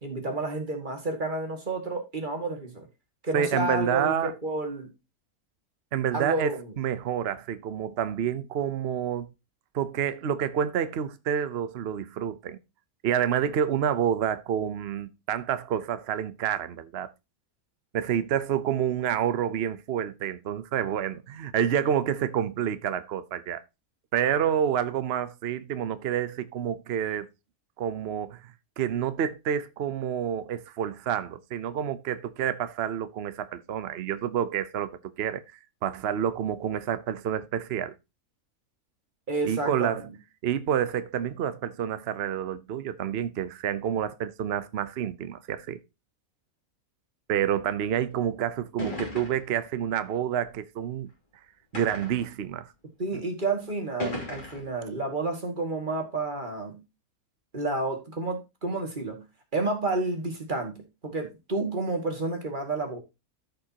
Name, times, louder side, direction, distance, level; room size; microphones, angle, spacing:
voice 1, 0.0-2.9 3.2-4.9 6.1-6.7 39.3-40.0 53.0-56.8 57.5-59.3 59.5-63.0, right 2 dB, 35° right, 2.3 m, -30 dB
voice 2, 3.3-4.3 5.9-9.3 9.7-12.6 13.0-17.1 17.9-23.6 24.1-27.3 27.8-28.5 28.8-34.9 35.2-35.4 35.8-37.9 39.4-40.1 40.4-45.8 47.3-51.1 51.7-52.7 53.1-53.2, right 9 dB, 50° right, 0.9 m, -28 dB
sound 1, 48.2-48.3 48.8-49.6 50.5-50.6 51.7-52.3 53.2-53.3 54.0-54.7, left 2 dB, 35° left, 2.9 m, -36 dB
14.0 x 5.4 x 2.9 m
omnidirectional pair, 1.5 m